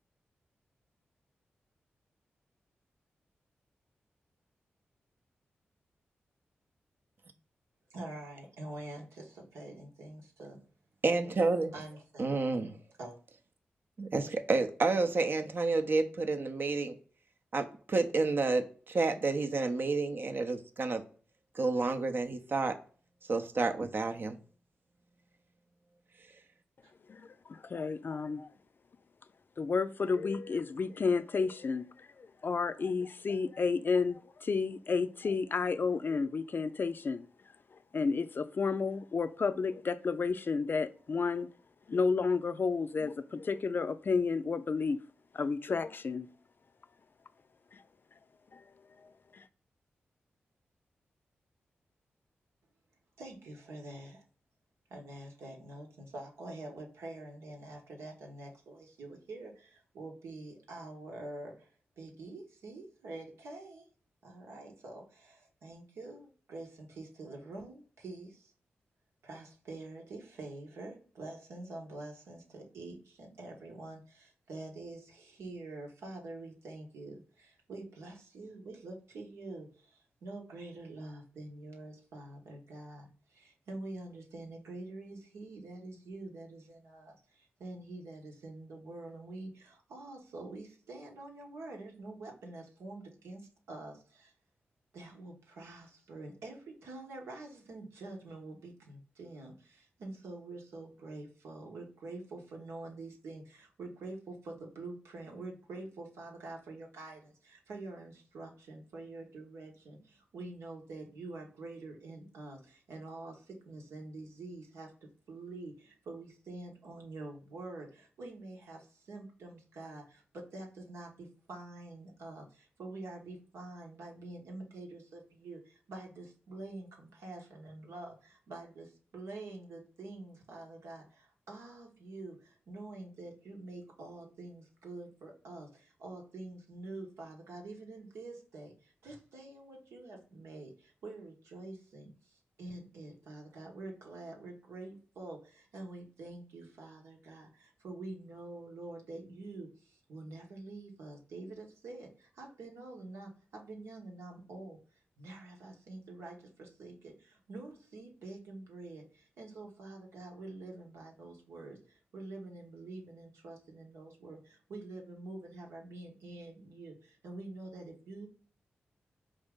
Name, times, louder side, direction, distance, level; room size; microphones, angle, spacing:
voice 1, 7.9-10.6 11.7-12.3 13.0-13.2 26.8-26.9 53.2-54.2 54.9-61.7 62.0-63.9 64.2-68.5 69.2-94.3 94.9-154.8 155.2-168.3, right 2 dB, 90° right, 1.1 m, -46 dB
voice 2, 11.0-11.7 12.2-12.8 14.0-16.9 17.5-21.0 21.5-22.8 23.3-24.4, right 3 dB, 50° right, 0.6 m, -30 dB
voice 3, 27.1-28.5 29.6-37.3 37.9-41.5 41.9-45.0 45.3-46.3 48.5-48.6 49.3-49.4, left 4 dB, 50° left, 0.4 m, -31 dB
3.6 x 2.7 x 3.5 m
cardioid pair, 45°, 5 cm